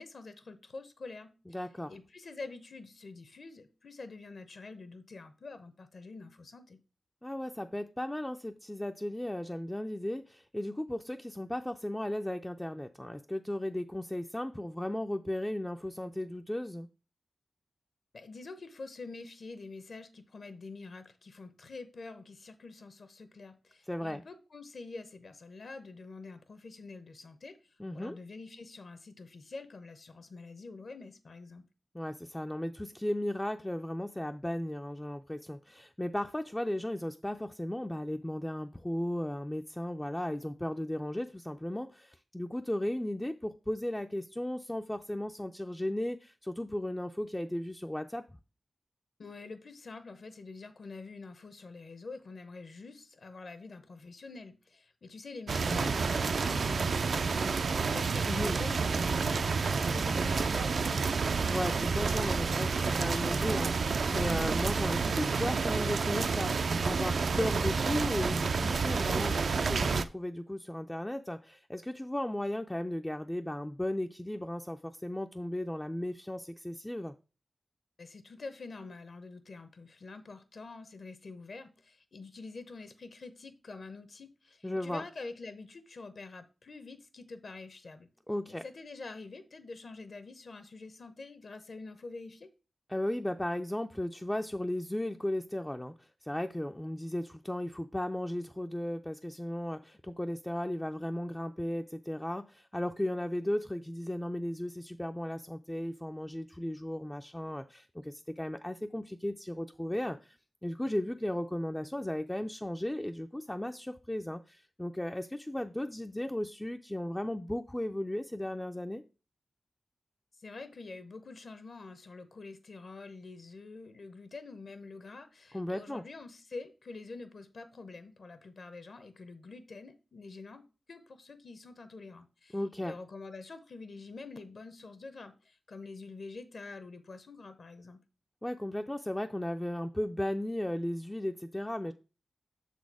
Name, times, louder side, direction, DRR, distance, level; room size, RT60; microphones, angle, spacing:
voice 1, 0.0-1.3 1.9-6.8 18.1-31.7 49.2-59.5 59.8-61.2 78.0-88.1 88.5-92.5 120.4-138.0, left 3 dB, 60° left, 10 dB, 0.7 m, -46 dB
voice 2, 1.5-1.9 7.2-16.9 23.9-24.2 27.8-28.2 31.9-48.2 55.7-56.0 58.2-58.6 61.5-77.1 84.6-85.0 88.3-88.6 92.9-119.0 125.5-126.0 132.5-132.9 138.4-141.9, left 1 dB, 10° left, 5 dB, 0.3 m, -35 dB
sound 1, 55.5-70.0, right 5 dB, 75° right, 0.4 m, -29 dB
6.5 x 4.2 x 4.7 m, 0.33 s
wide cardioid pair, 125°, 0 cm